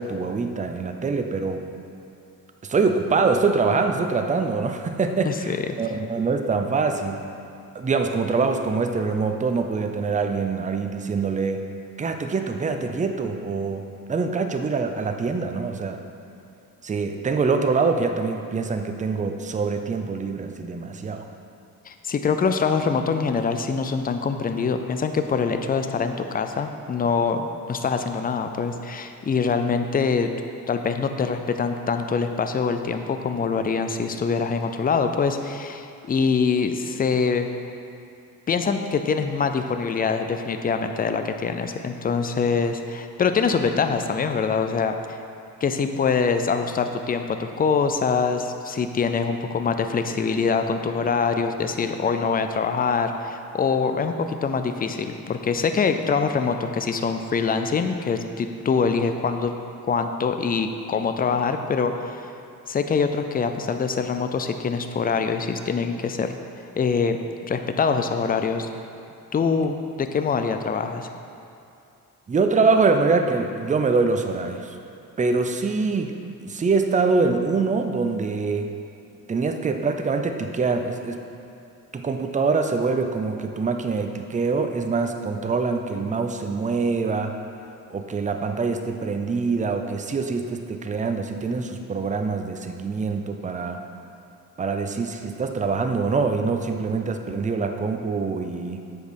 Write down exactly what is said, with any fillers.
tu huevita en la tele, pero estoy ocupado, estoy trabajando, estoy tratando, ¿no? Sí. No, no, no es tan fácil. Digamos, como trabajos como este remoto, no podría tener a alguien ahí diciéndole, quédate quieto, quédate quieto, o dame un cacho, voy a ir a, a la tienda, ¿no? O sea, sí, tengo el otro lado que ya también piensan que tengo sobre tiempo libre, así demasiado. Sí, creo que los trabajos remotos en general sí no son tan comprendidos. Piensan que por el hecho de estar en tu casa no, no estás haciendo nada, pues. Y realmente tal vez no te respetan tanto el espacio o el tiempo como lo harían si estuvieras en otro lado, pues. Y se piensan que tienes más disponibilidades definitivamente de la que tienes. Entonces, pero tiene sus ventajas también, ¿verdad? O sea, que sí puedes ajustar tu tiempo a tus cosas, si tienes un poco más de flexibilidad con tus horarios, decir hoy no voy a trabajar, o es un poquito más difícil, porque sé que hay trabajos remotos que sí son freelancing, que tú eliges cuándo, cuánto y cómo trabajar, pero sé que hay otros que a pesar de ser remotos sí tienes tu horario y sí tienen que ser eh, respetados esos horarios. ¿Tú de qué modalidad trabajas? Yo trabajo de la manera que yo me doy los horarios. Pero sí, sí he estado en uno donde tenías que prácticamente tiquear. Es, es, tu computadora se vuelve como que tu máquina de tiqueo. Es más, controlan que el mouse se mueva o que la pantalla esté prendida o que sí o sí estés tecleando. Así tienen sus programas de seguimiento para, para decir si estás trabajando o no y no simplemente has prendido la compu y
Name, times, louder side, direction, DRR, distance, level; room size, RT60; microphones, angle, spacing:
voice 1, 0.0-1.6 2.6-7.2 7.7-11.6 12.0-13.8 14.1-16.0 16.8-21.3 72.3-74.8 75.2-76.1 76.4-78.7 79.3-81.2 81.9-87.3 87.9-93.8 94.6-98.8, right 4 dB, 20° right, 5 dB, 0.6 m, -24 dB
voice 2, 5.2-5.7 21.9-30.3 30.7-37.5 38.5-45.2 45.6-59.5 59.8-62.3 62.7-66.4 66.8-67.2 67.5-68.7 69.3-71.1, left 5 dB, 25° left, 7 dB, 0.5 m, -24 dB
7.8 x 6.4 x 5.3 m, 2.6 s
cardioid pair, 115°, 34 cm